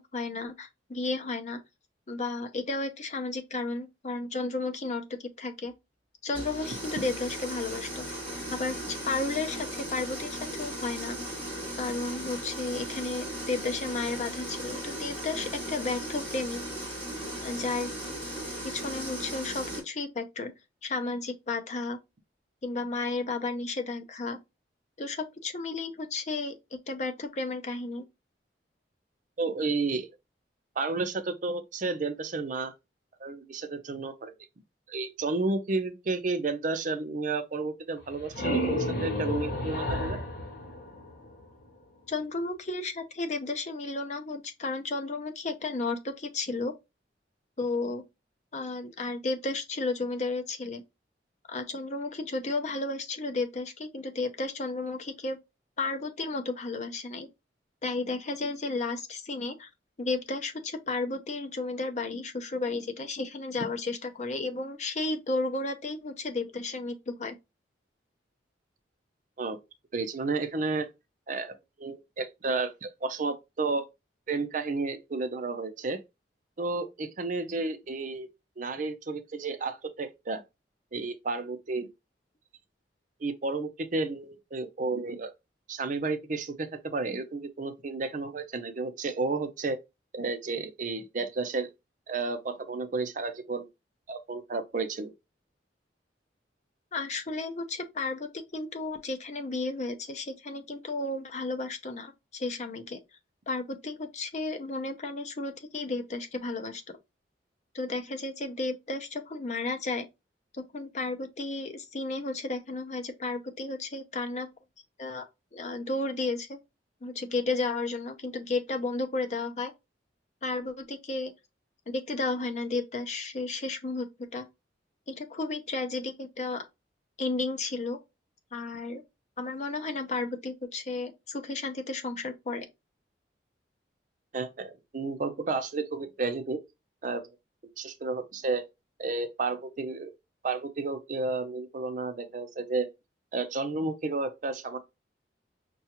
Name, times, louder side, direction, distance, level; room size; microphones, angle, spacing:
voice 1, 0.1-1.6 2.1-5.7 6.2-8.1 8.5-11.2 11.7-16.6 17.4-18.2 18.6-20.5 20.8-22.0 22.6-24.4 25.0-26.6 26.9-28.0 42.1-46.7 47.6-48.0 48.5-50.8 51.5-55.4 55.8-57.3 57.8-59.7 60.0-67.3 96.9-103.0 103.5-107.0 107.7-110.1 110.5-114.5 115.0-115.2 115.5-116.6 117.0-119.7 120.4-121.3 121.9-124.5 125.1-126.6 127.2-128.0 128.5-129.0 129.4-132.7, left 3 dB, 40° left, 0.6 m, -33 dB
sound 1, 6.3-19.8, right 1 dB, 10° left, 2.3 m, -37 dB
voice 2, 29.4-30.1 30.8-32.7 33.2-34.3 34.9-40.2 69.4-69.6 69.9-70.9 71.3-73.9 74.3-76.0 76.6-78.3 78.6-80.4 80.9-81.9 83.2-85.3 85.7-89.8 90.1-91.7 92.1-93.7 94.1-95.1 134.3-136.6 137.0-137.2 137.8-138.6 139.0-140.1 140.4-142.9 143.3-144.8, right 3 dB, 45° right, 0.5 m, -32 dB
sound 2, 38.0-41.6, left 1 dB, 55° left, 1.0 m, -32 dB
5.5 x 2.3 x 2.9 m
head